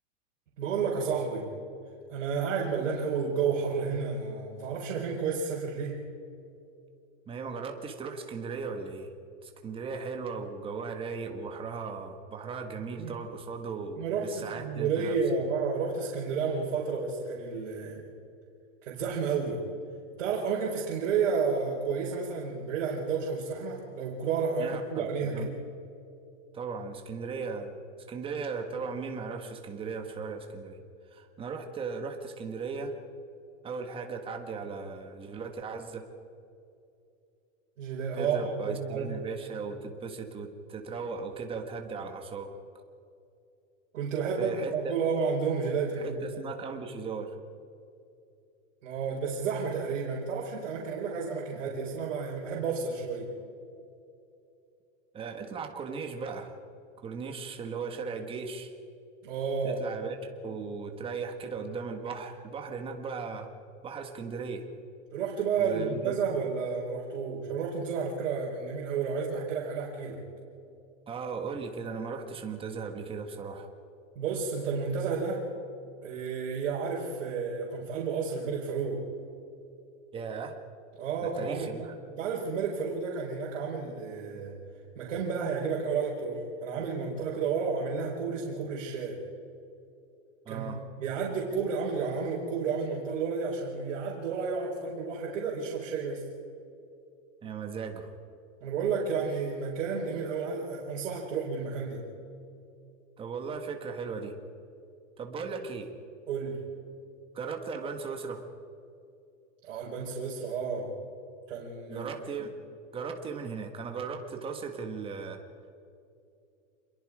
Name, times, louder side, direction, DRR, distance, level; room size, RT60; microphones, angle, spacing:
voice 1, 0.6-1.5 2.1-6.0 13.0-13.1 14.0-18.0 18.8-19.6 20.2-25.5 37.8-39.2 43.9-46.2 48.8-53.3 59.2-59.8 65.1-70.2 74.1-75.4 76.0-79.0 81.0-81.9 82.2-84.6 85.0-89.2 90.5-96.3 98.6-102.0 106.3-106.6 109.6-110.9 111.5-112.1, right 5 dB, 75° right, -5 dB, 4.9 m, -31 dB
voice 2, 7.3-9.1 9.4-15.2 24.6-25.5 26.5-27.7 28.1-30.8 31.1-32.9 33.6-36.1 38.2-42.5 44.4-44.9 46.0-47.3 55.1-56.6 57.0-58.7 59.6-63.5 63.8-64.6 65.6-66.1 71.1-73.7 80.1-80.5 81.2-81.9 90.4-90.8 97.4-98.1 103.2-104.4 105.2-105.9 107.3-108.4 111.9-112.5 112.9-115.4, right 5 dB, 15° right, 4 dB, 1.7 m, -37 dB
27.0 x 22.0 x 5.0 m, 2.6 s
supercardioid pair, 160°, 37 cm